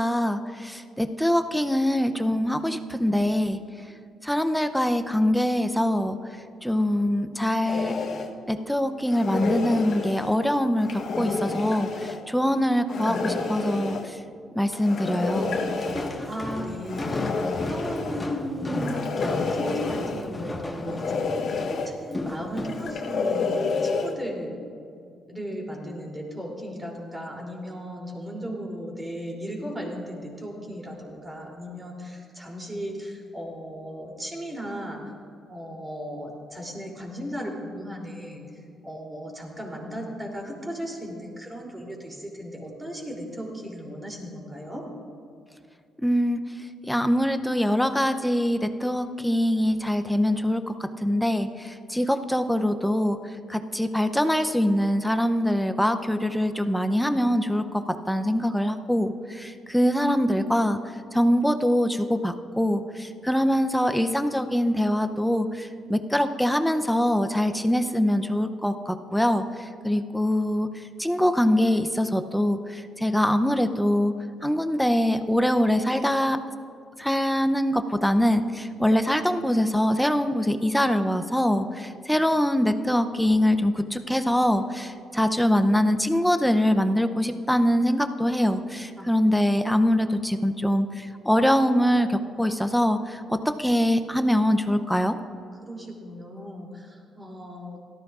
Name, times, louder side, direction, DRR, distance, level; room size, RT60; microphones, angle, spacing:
voice 1, 0.0-3.6 4.2-6.2 6.6-7.9 8.5-14.2 14.6-15.6 46.0-46.4 46.8-53.2 53.5-60.8 61.1-70.7 71.0-74.1 74.4-76.4 77.0-95.2, equal, ahead, 8 dB, 0.6 m, -23 dB
sound 1, 7.7-8.3 9.1-10.3 10.8-12.2 12.9-14.1 14.7-16.1 16.8-18.1 18.8-20.2 20.8-21.9 22.6-24.1, left 4 dB, 65° left, 1.2 m, -29 dB
Walk footsteps, 15.7-22.9, left 2 dB, 20° left, 1.4 m, -34 dB
voice 2, 16.3-24.6 25.3-35.0 35.5-38.4 38.8-44.9 89.0-89.1 95.6-97.8, equal, 15° right, -1 dB, 3.1 m, -36 dB
17.5 x 13.5 x 2.5 m, 2.4 s
cardioid pair, 90°, 0 cm